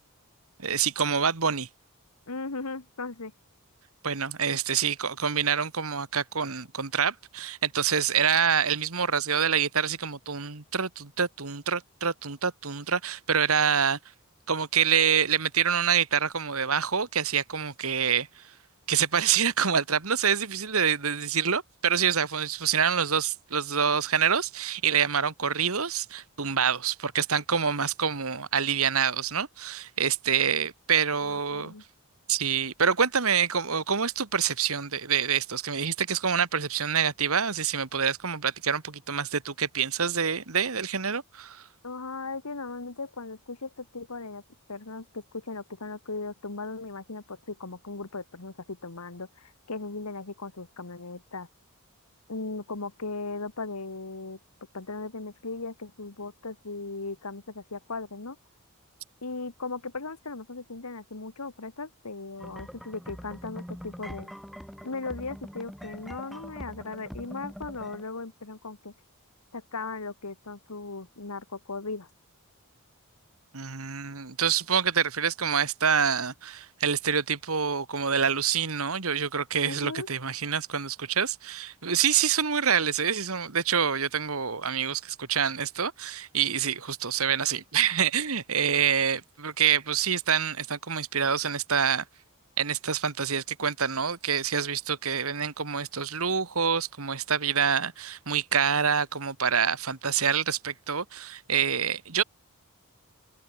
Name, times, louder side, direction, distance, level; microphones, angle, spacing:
voice 1, 0.6-1.7 4.0-14.0 14.5-18.4 18.9-31.7 32.3-41.7 73.5-92.0 92.6-102.2, right 7 dB, 70° right, 1.7 m, -26 dB
voice 2, 2.3-3.3 31.2-31.8 41.8-44.4 44.7-51.5 52.3-54.4 54.7-58.4 59.2-64.3 64.8-68.9 69.5-72.1 79.6-80.1, left 3 dB, 85° left, 1.8 m, -37 dB
sound 1, 62.4-68.0, equal, ahead, 1.0 m, -43 dB
head